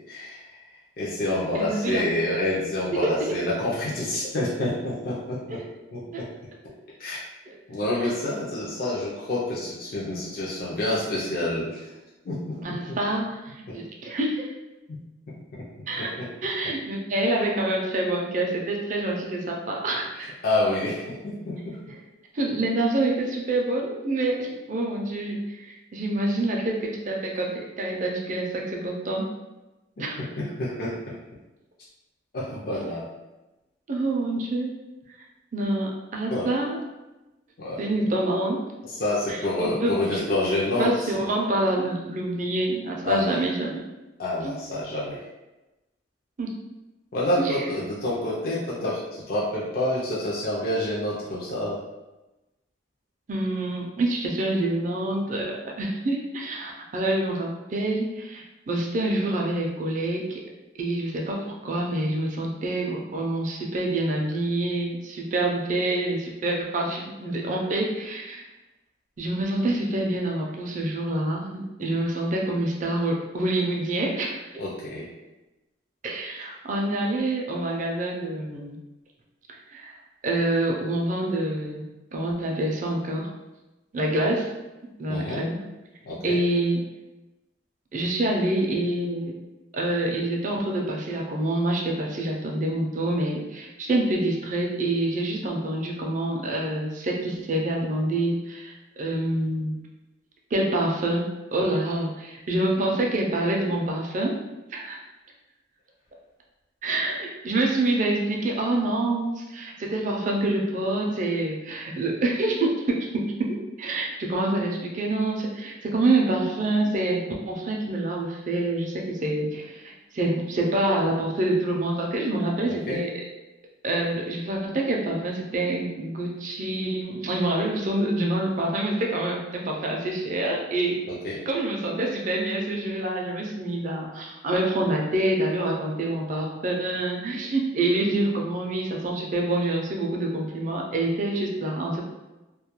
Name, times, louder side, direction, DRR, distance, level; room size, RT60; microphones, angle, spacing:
voice 1, 0.1-0.4 1.0-5.6 5.9-6.3 7.0-7.2 7.7-11.9 12.3-13.0 13.7-13.8 15.5-15.6 16.0-16.3 20.2-21.8 30.2-31.2 32.3-33.1 36.3-36.5 37.6-37.8 38.8-41.1 43.0-43.4 44.2-45.2 47.1-51.8 74.6-75.1 85.1-85.5 86.0-86.4 122.7-123.0 131.1-131.4, left 1 dB, 50° left, -6 dB, 0.4 m, -28 dB
voice 2, 1.5-2.1 2.9-3.1 5.5-5.6 6.1-6.2 7.5-7.6 12.6-14.5 15.9-20.3 21.9-22.0 22.3-29.2 30.0-30.2 33.9-34.7 35.5-36.8 37.8-38.6 39.3-40.3 40.8-43.8 44.4-44.5 46.4-46.5 47.4-47.7 53.3-60.4 60.8-68.4 69.2-74.6 76.0-78.8 79.7-80.0 80.2-81.8 82.1-83.3 83.9-84.5 85.0-85.6 86.1-86.8 87.9-89.3 89.7-99.8 100.5-104.3 104.7-105.0 106.8-123.2 123.8-131.0 131.5-142.0, right 1 dB, 40° right, 0 dB, 0.4 m, -26 dB
2.2 x 2.2 x 2.9 m, 1.0 s
head